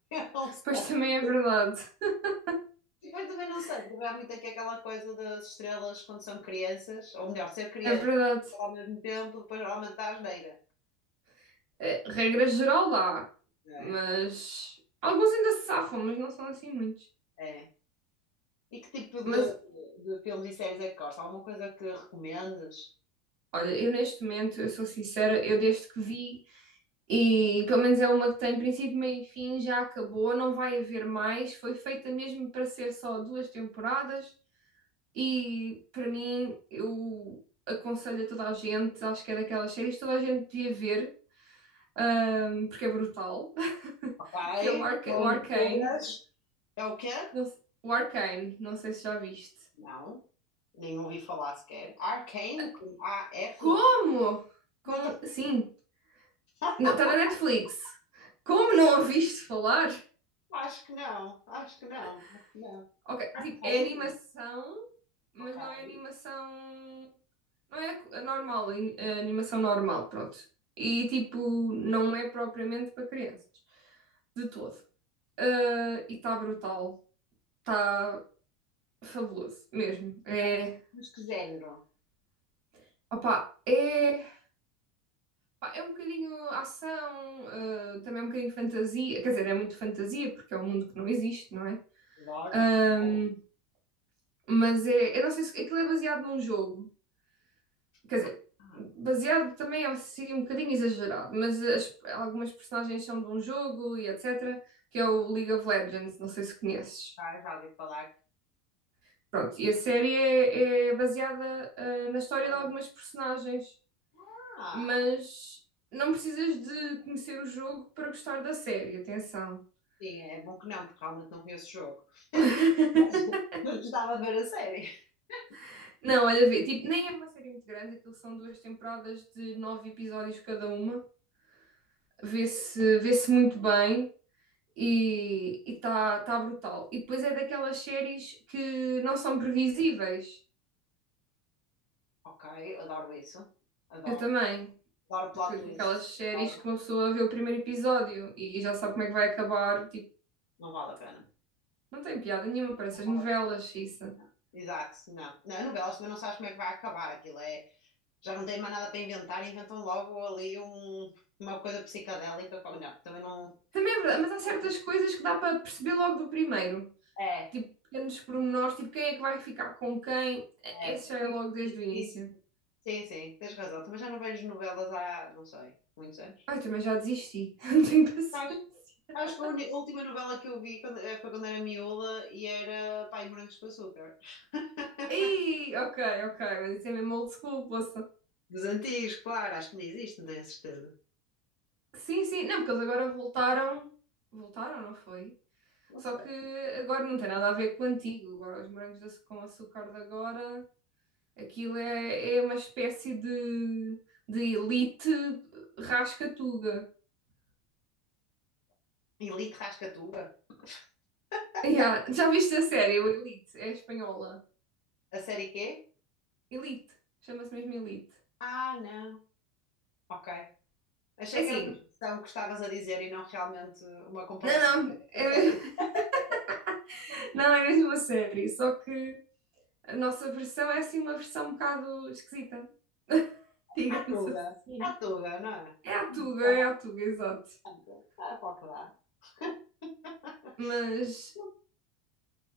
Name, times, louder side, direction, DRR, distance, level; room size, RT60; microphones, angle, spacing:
voice 1, 0.1-0.8 1.2-1.3 3.0-8.0 8.6-10.5 13.6-14.0 17.4-17.7 18.7-22.9 44.3-46.2 46.8-47.3 49.8-50.2 50.8-53.8 54.9-55.2 56.6-57.3 60.5-62.8 63.3-64.1 65.4-66.0 80.4-80.5 80.9-81.8 92.2-92.7 93.0-93.2 98.6-98.8 107.2-108.1 112.4-112.7 114.1-115.1 120.0-122.5 122.9-123.3 123.6-125.0 125.3-125.5 142.2-143.5 143.9-144.3 145.1-145.9 146.3-146.6 150.6-151.2 153.1-153.3 154.2-157.6 158.2-161.1 161.4-163.5 164.6-164.8 167.2-167.5 170.7-172.2 172.8-175.7 176.0-176.5 178.3-178.6 179.1-185.3 188.5-190.9 195.9-196.3 209.2-210.3 210.6-210.8 211.3-211.7 215.1-215.8 218.4-219.2 220.1-220.5 221.2-221.6 222.0-224.7 225.3-226.2 233.9-234.5 234.8-235.7 236.1-236.7 237.6-238.9 239.2-240.8 241.3-241.5, left 3 dB, 90° left, -3 dB, 0.8 m, -37 dB
voice 2, 0.7-2.6 3.6-3.7 7.8-8.4 11.8-13.3 13.8-14.7 15.0-16.9 19.2-19.5 23.5-26.4 27.1-34.3 35.1-37.4 37.7-41.1 42.0-44.1 44.6-45.9 47.3-47.5 47.8-49.5 53.6-54.4 54.8-55.1 55.4-55.7 56.8-60.0 63.1-64.8 65.3-67.1 67.7-70.4 70.8-73.4 74.4-74.7 75.4-77.0 77.7-78.2 79.0-80.8 83.1-84.4 85.6-91.8 92.5-93.4 94.5-96.9 98.1-98.3 98.7-104.6 104.9-107.1 109.3-113.7 114.7-115.6 115.9-119.6 122.3-123.6 125.6-131.0 132.2-134.1 134.8-140.4 144.1-144.7 145.5-150.0 151.9-154.2 163.7-166.9 167.5-167.6 167.9-172.3 176.5-178.3 185.1-188.0 192.0-193.8 194.3-195.3 196.0-199.5 199.7-200.6 201.4-204.0 204.3-206.9 211.6-214.4 216.5-216.8 217.3-218.0 221.3-221.7 224.4-225.5 226.1-226.2 226.9-229.2 229.9-232.7 233.1-233.4 233.7-234.0 234.7-234.8 235.8-237.4 240.6-241.3, right 3 dB, 50° right, 0 dB, 1.0 m, -30 dB
2.3 x 2.2 x 2.6 m, 0.38 s
supercardioid pair, 170°, 0 cm